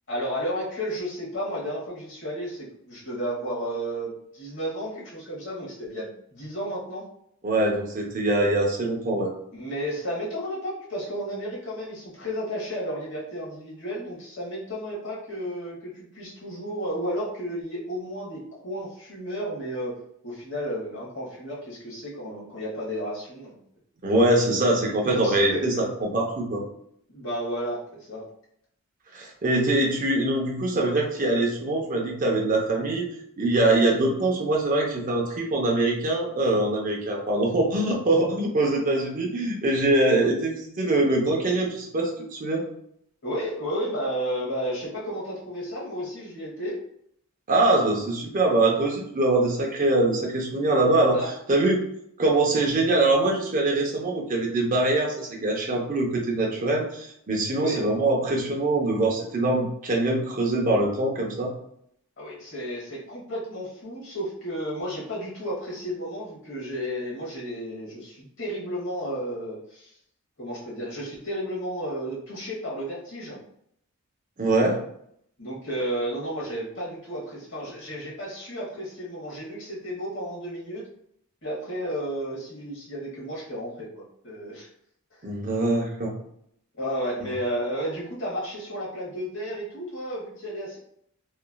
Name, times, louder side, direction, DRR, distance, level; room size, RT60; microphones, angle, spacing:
voice 1, 0.1-7.0 9.5-20.0 20.2-23.6 25.0-25.6 27.1-28.2 43.2-46.8 51.1-51.3 57.5-57.8 62.2-69.9 70.4-73.4 75.4-80.9 81.4-84.7 85.2-85.3 86.8-90.8, equal, 55° left, -6 dB, 1.1 m, -32 dB
voice 2, 7.4-9.3 24.0-26.6 29.1-33.1 33.4-42.6 47.5-51.2 51.5-51.8 52.2-61.5 74.4-74.8 85.2-86.1, right 2 dB, 35° right, 0 dB, 0.5 m, -23 dB
3.0 x 2.4 x 2.2 m, 0.70 s
head